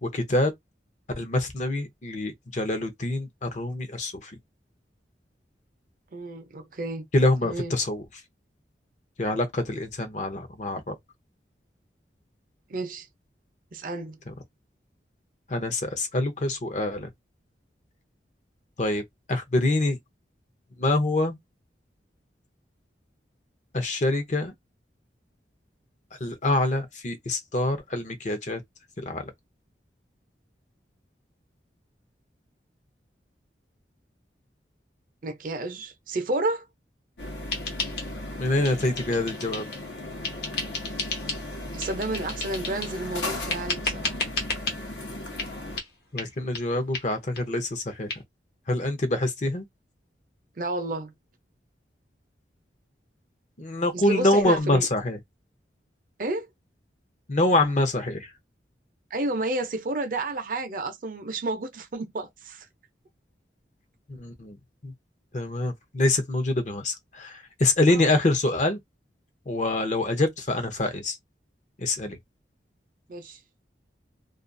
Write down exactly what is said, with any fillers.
وكتاب المثنوي لجلال الدين الرومي الصوفي. مم. أوكي. كلاهما في جميل. التصوف، في علاقة الإنسان مع الع- مع الرب. ماشي، اسألني. تمام. أنا سأسألك سؤالا. طيب أخبريني، ما هو الشركة الأعلى في إصدار المكياجات في العالم؟ مكياج سيفورا. من أين أتيت بهذا الجواب؟ بس ده من أحسن البراندز اللي موجود في العالم بصراحة. لكن جوابك أعتقد ليس صحيحا. هل أنت بحثتها؟ لا والله. بس نقول بص نوعا احنا في ما ال... صحيح، ايه نوعا ما صحيح. ايوه، ما هي سيفورا ده اعلى حاجة اصلا مش موجود في مصر. مم. تمام، ليست موجودة بمصر. اسأليني اه آخر سؤال، ولو أجبت فأنا فائز. اسألي. ماشي.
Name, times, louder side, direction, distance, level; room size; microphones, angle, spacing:
voice 1, 0.0-0.5 1.2-4.3 7.1-8.0 9.2-11.0 14.3-14.4 15.5-17.1 18.8-19.0 19.3-20.0 20.8-21.4 23.7-24.5 26.2-28.6 29.0-29.3 38.4-39.7 46.1-48.1 48.7-49.6 53.6-55.2 57.3-58.3 64.1-64.6 64.8-64.9 65.3-68.8 69.5-71.2 71.8-72.2, left 2 dB, 40° left, 0.6 m, -25 dB
voice 2, 6.1-7.0 7.4-7.8 12.7-13.1 13.7-14.2 35.2-36.6 41.7-44.2 50.6-51.1 53.9-54.9 56.2-56.5 59.1-62.7 67.9-68.1 73.1-73.4, right 2 dB, 50° right, 0.5 m, -31 dB
sound 1, 37.2-45.8, left 1 dB, 85° left, 0.9 m, -36 dB
sound 2, 37.5-38.4 38.6-39.8 40.2-41.4 41.8-43.0 43.5-44.8 45.4-45.5 45.8-45.9 46.2-46.3 46.5-46.6 46.9-47.1 47.3-47.4 47.7-47.8 48.1-48.2, left 3 dB, 60° left, 1.1 m, -33 dB
2.4 x 2.3 x 2.5 m
head